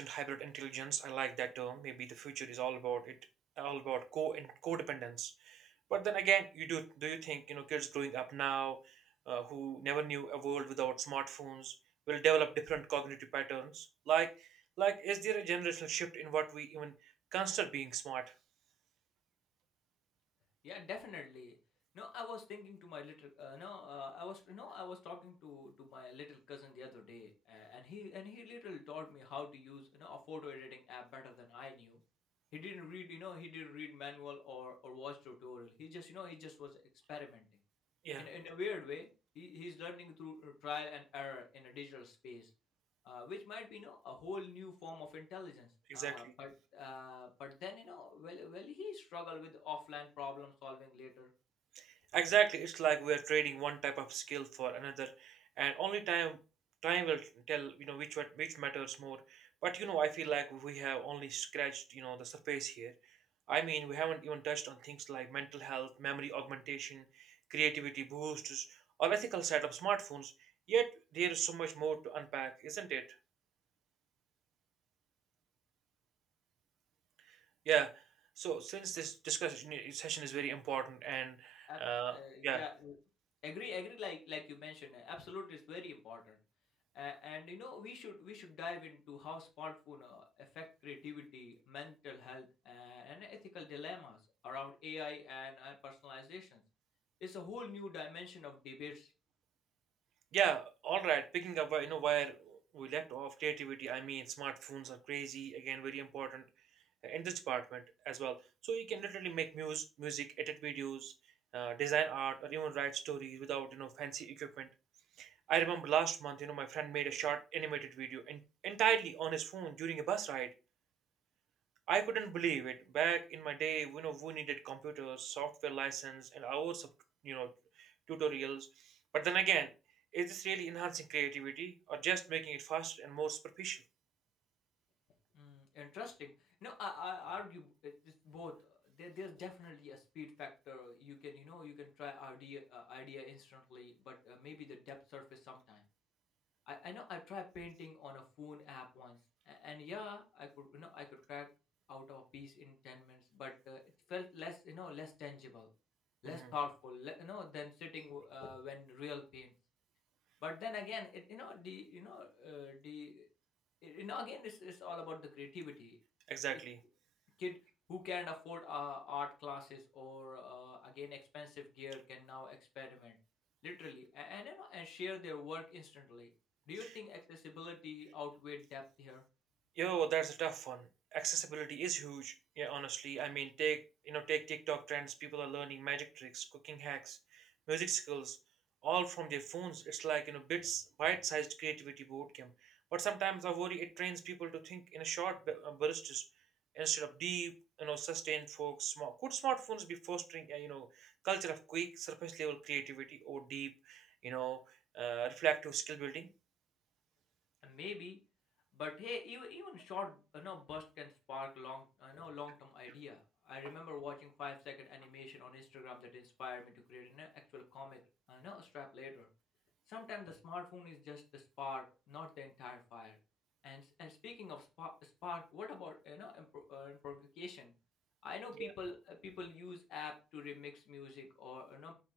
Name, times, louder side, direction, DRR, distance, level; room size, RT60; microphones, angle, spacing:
voice 1, 0.0-3.2 3.6-8.9 9.3-11.7 12.1-14.5 14.8-18.2 38.0-38.2 45.9-46.3 51.7-51.9 52.1-56.4 56.8-62.9 63.5-70.3 70.7-73.0 77.7-78.0 78.4-82.2 82.4-82.6 100.3-106.4 107.0-108.4 108.6-111.1 111.5-114.7 115.2-120.5 121.9-126.9 127.2-127.5 127.8-128.7 129.1-129.7 130.1-133.8 156.4-156.5 166.3-166.8 179.8-188.4 188.8-192.5 192.9-196.2 196.7-197.5 197.8-204.6 204.9-206.3 228.6-228.7, right 9 dB, 75° right, 9 dB, 1.0 m, -37 dB
voice 2, 20.6-21.5 21.9-32.0 32.5-36.8 37.1-37.5 38.2-39.1 39.4-42.5 43.0-51.3 81.7-81.8 82.1-82.9 83.4-86.4 86.9-96.6 97.2-99.1 135.3-136.3 136.6-145.8 146.7-149.2 149.5-151.5 151.9-155.7 156.2-159.5 160.4-163.3 163.8-166.0 166.5-166.6 167.4-167.6 167.9-173.2 173.6-176.3 176.7-179.2 207.6-208.2 208.7-218.0 218.3-219.3 219.9-223.2 223.6-227.7 228.2-231.9, left 5 dB, 80° left, 3 dB, 1.7 m, -47 dB
5.9 x 4.7 x 4.5 m, 0.31 s
cardioid pair, 160°, 0 cm